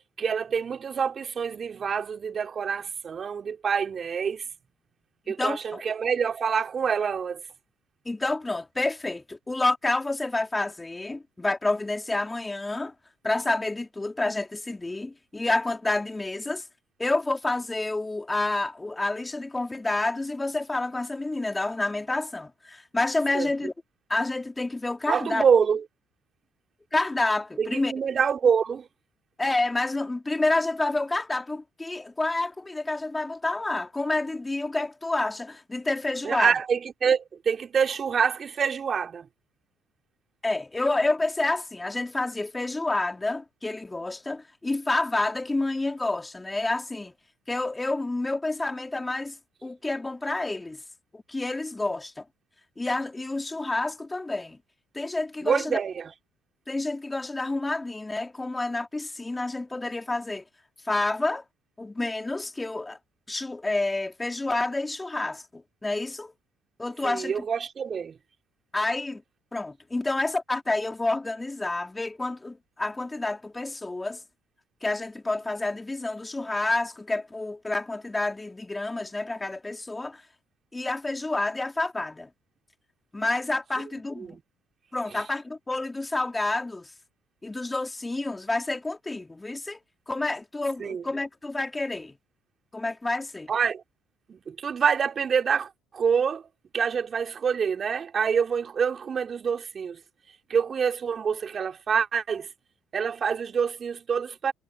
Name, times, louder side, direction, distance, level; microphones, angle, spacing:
voice 1, 0.2-4.4 5.3-7.4 23.3-23.5 25.1-25.8 27.6-28.9 36.2-39.3 55.4-56.1 67.0-68.2 84.2-84.4 85.1-85.2 90.8-91.0 93.5-93.8 94.3-96.4 96.7-100.0 100.5-102.5 102.9-104.5, right 6 dB, 45° right, 3.2 m, -26 dB
voice 2, 5.3-5.8 8.1-12.9 13.2-16.6 17.0-23.7 24.1-25.4 26.9-27.9 29.4-36.6 40.4-47.1 47.5-49.4 49.6-50.8 51.1-52.2 52.8-54.6 54.9-55.6 56.7-60.4 60.9-61.4 61.8-63.0 63.3-66.3 66.8-67.4 68.7-69.2 69.5-74.2 74.8-80.2 80.7-82.3 83.1-84.4 84.9-86.9 87.4-89.8 90.1-92.2 92.7-93.5, left 2 dB, 15° left, 4.0 m, -29 dB
hypercardioid pair, 60°, 0 cm